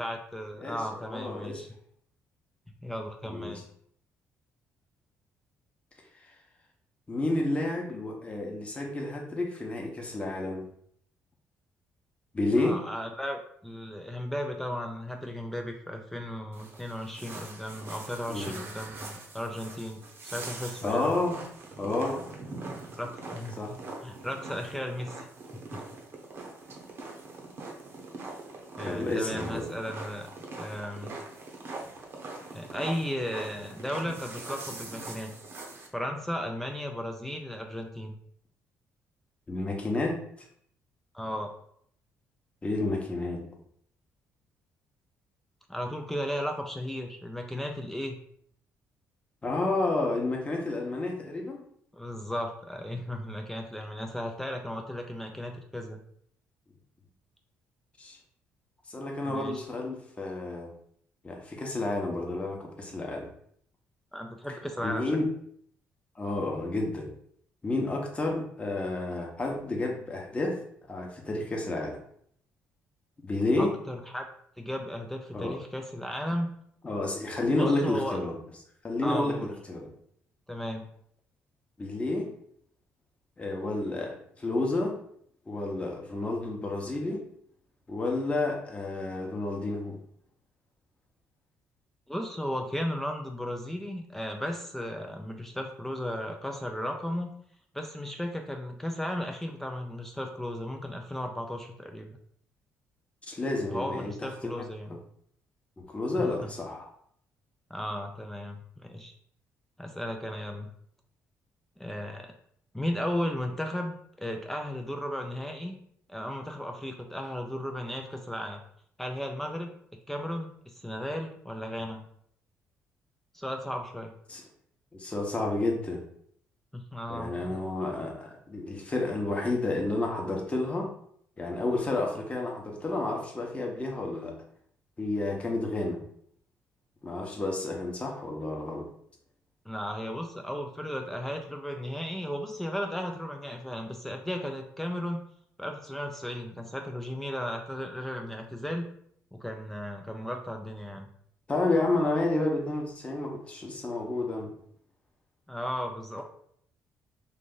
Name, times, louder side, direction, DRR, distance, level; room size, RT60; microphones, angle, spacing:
voice 1, 0.0-1.7 2.8-3.6 12.6-21.1 22.9-23.8 24.0-25.3 25.7-25.8 28.8-31.2 32.5-35.3 35.9-38.1 41.1-41.5 45.7-48.2 51.9-56.0 59.2-59.6 64.1-65.2 73.6-74.3 74.6-76.5 77.6-78.2 79.0-79.5 80.5-80.9 92.1-97.3 97.7-102.2 103.7-104.9 106.2-106.5 107.7-109.1 109.8-110.7 111.8-112.3 112.7-115.8 116.1-118.6 119.0-119.8 120.1-122.1 123.3-124.1 126.7-127.6 139.7-145.2 145.6-148.9 149.3-151.1 155.5-156.2, equal, 5° left, 3 dB, 0.4 m, -35 dB
voice 2, 0.6-1.6 3.3-3.6 7.1-10.7 12.3-12.8 18.3-18.6 20.8-21.4 21.8-22.2 23.5-23.8 28.8-29.6 39.5-40.2 42.6-43.4 49.4-51.6 58.0-58.2 58.9-60.7 61.2-63.3 64.8-65.3 66.2-67.1 67.6-70.6 70.9-72.0 73.2-73.7 75.3-75.6 76.8-78.3 78.8-79.9 81.8-82.3 83.4-85.0 85.5-87.2 87.9-90.0 103.3-104.1 104.6-105.0 105.8-106.9 124.3-124.4 124.9-126.0 127.1-130.9 131.4-134.3 135.0-136.0 137.0-138.8 151.5-154.5, left 2 dB, 20° left, 0 dB, 0.9 m, -30 dB
Walking in snow, 16.5-35.9, right 3 dB, 50° right, 0.9 m, -42 dB
3.3 x 2.6 x 3.8 m, 0.66 s
cardioid pair, 95°, 5 cm